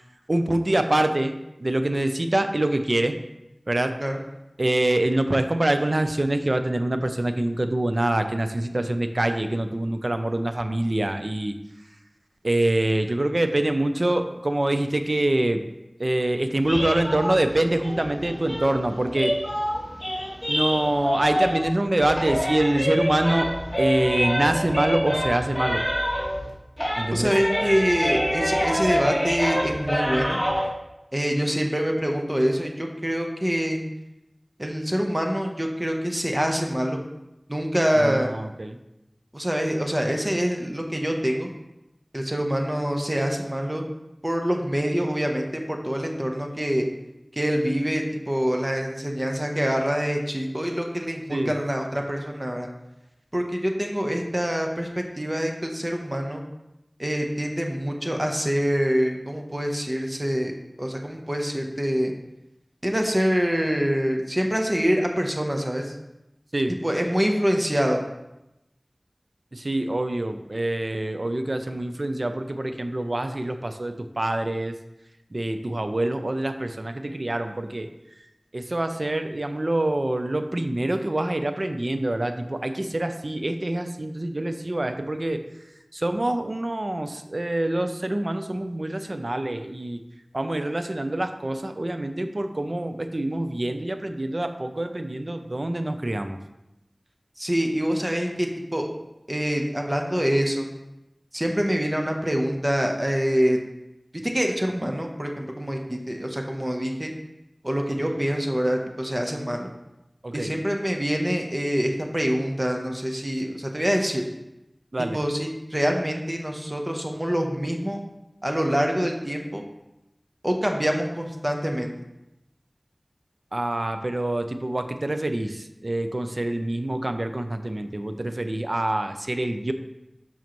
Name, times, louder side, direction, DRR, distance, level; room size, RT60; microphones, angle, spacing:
voice 1, 0.3-3.2 3.7-4.0 4.6-11.6 12.4-15.6 16.0-19.3 20.5-23.5 23.8-25.8 27.0-27.3 38.0-38.8 51.3-51.5 66.5-66.7 69.5-74.8 75.3-77.9 78.5-85.4 85.9-90.0 90.3-96.4 110.2-110.5 114.9-115.2 123.5-129.7, right 1 dB, 60° right, 7 dB, 0.5 m, -25 dB
sound 1, 16.6-21.7 22.0-26.5 26.8-30.7, equal, 5° left, 2.5 m, -26 dB
voice 2, 27.1-30.4 31.1-33.9 34.6-37.0 37.5-38.3 39.3-41.5 42.1-43.9 44.2-46.9 47.4-52.7 53.3-56.4 57.0-60.5 60.8-62.1 62.8-66.0 66.8-68.0 97.4-98.9 99.3-100.7 101.3-103.6 104.2-107.1 107.6-109.7 110.3-114.2 115.1-118.0 118.4-119.6 120.4-121.9, equal, 25° right, 2 dB, 0.9 m, -25 dB
7.2 x 5.6 x 3.1 m, 0.92 s
wide cardioid pair, 45°, 0 cm